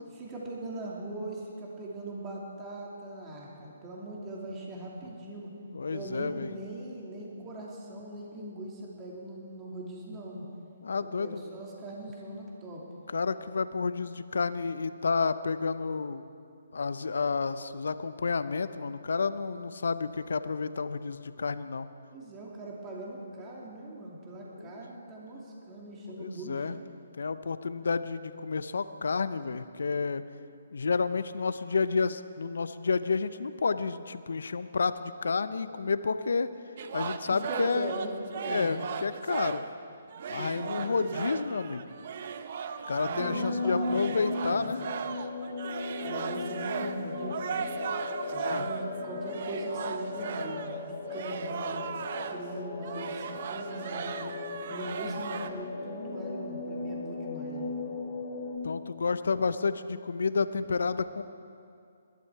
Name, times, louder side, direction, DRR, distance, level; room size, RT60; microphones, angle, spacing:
voice 1, 0.1-5.5 5.9-10.5 11.0-12.8 22.1-26.7 37.3-38.7 40.4-41.2 43.0-44.9 46.0-47.7 48.3-51.8 52.2-54.4 54.7-57.7, right 1 dB, 20° right, -3 dB, 2.6 m, -40 dB
voice 2, 5.7-6.5 10.8-11.4 13.1-16.2 16.7-21.9 24.5-24.7 26.2-26.8 27.2-30.2 30.7-36.5 36.9-37.9 38.5-39.6 40.3-41.9 42.9-44.8 48.4-48.7 58.6-61.2, left 4 dB, 70° left, 13 dB, 0.7 m, -30 dB
sound 1, 36.8-39.8 40.1-52.5 52.8-55.5, right 6 dB, 50° right, 0.8 m, -37 dB
sound 2, 43.2-58.6, left 3 dB, 45° left, 2.2 m, -37 dB
19.5 x 12.0 x 4.7 m, 2.5 s
figure-of-eight pair, 140°, 0 cm